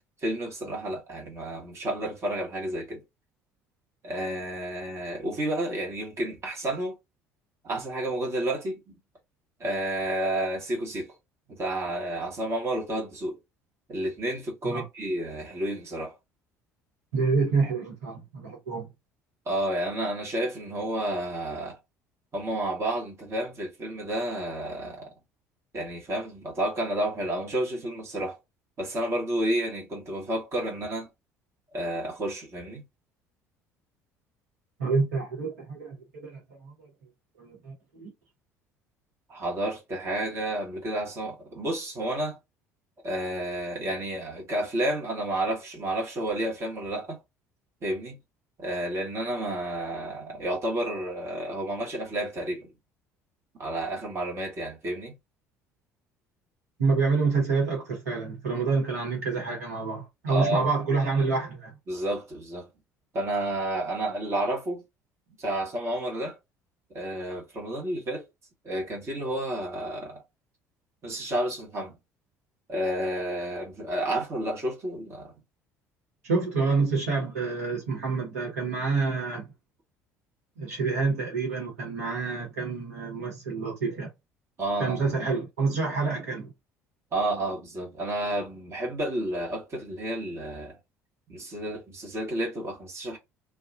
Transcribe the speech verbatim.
فيلم بصراحة لأ، يعني ما مش هاقدر أتفرّج على حاجة زي كده. آآ وفي بقى يعني يمكن أحسنهم، أحسن حاجة موجودة دلوقتي آآ سيكو سيكو بتاع عصام عمر وطه الدسوقي، الاتنين في آه، الكوميدي حلوين بصراحة. دي اتنين حلوين فعلًا، أنا باحبهم. آه، يعني أنا أنا شايف إن هو هُم مع بعض أنت فاهم، في الفيلم ده يعني فاهم، أتوقع إن أداؤهم حلو، أنا ما شُفتش الفيلم الصراحة، بس أنا برضه إيه، يعني كنت بافكّر إن أنا آآ أخُشه فاهمني؟ طب أنت حضرت حاجة قبل كده لعصام عمر والّا طه دسوقي؟ حضرت حاجة قبل كده عصام بُص، هو أنا آآ يعني كأفلام أنا ما أعرفش ما أعرفش هو ليه أفلام والّا لأ، فاهمني؟ آآ لإن أنا ما يعتبر آه، هو ما عملش أفلام تقريبًا على آخر معلوماتي يعني فاهمني؟ هُم بيعملوا مسلسلات أكتر فعلًا، في رمضان كانوا عاملين كذا حاجة مع بعض، أو مش مع آه، بعض كل واحد عامل لوحده يعني. بالضبط، بالضبط. فأنا أنا اللي أعرفه بتاع عصام عمر ده آآ في رمضان اللي فات آآ كان في اللي هو آه، نص الشعب اسمه محمد. آآ مش عارفه والّا لأ، شُفته والّا شُفته آه، نُص الشعب آه، اسمه محمد ده كان معاه شريهان تقريبًا، وكان معاه كام ممثل لطيف يعني، كان آه، مسلسل حلو، خمستاشر حلقة كانوا. آه، آه، بالضبط. أنا باحب ال أكتر اللي هي ال المسلسلات المسلسلات اللي هي بتبقى خمستاشر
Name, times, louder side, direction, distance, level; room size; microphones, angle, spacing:
voice 1, 0.2-3.0 4.0-7.0 7.6-8.8 9.6-11.1 11.5-13.4 13.9-16.1 19.5-21.8 22.3-25.1 25.7-28.4 28.8-31.1 31.7-32.8 39.3-42.4 43.0-47.2 47.8-48.2 48.6-52.7 53.6-55.1 60.3-60.7 61.9-62.7 63.1-64.8 65.4-66.4 66.9-68.2 68.6-70.2 71.0-72.0 72.7-75.3 84.6-85.1 87.1-90.8 91.3-93.2, right 1 dB, 35° right, 1.1 m, -31 dB
voice 2, 17.1-18.9 34.8-36.7 37.4-38.1 56.8-61.7 76.2-79.5 80.6-84.1 84.8-86.5, right 4 dB, 75° right, 1.1 m, -27 dB
2.3 x 2.2 x 2.4 m
figure-of-eight pair, 55°, 8 cm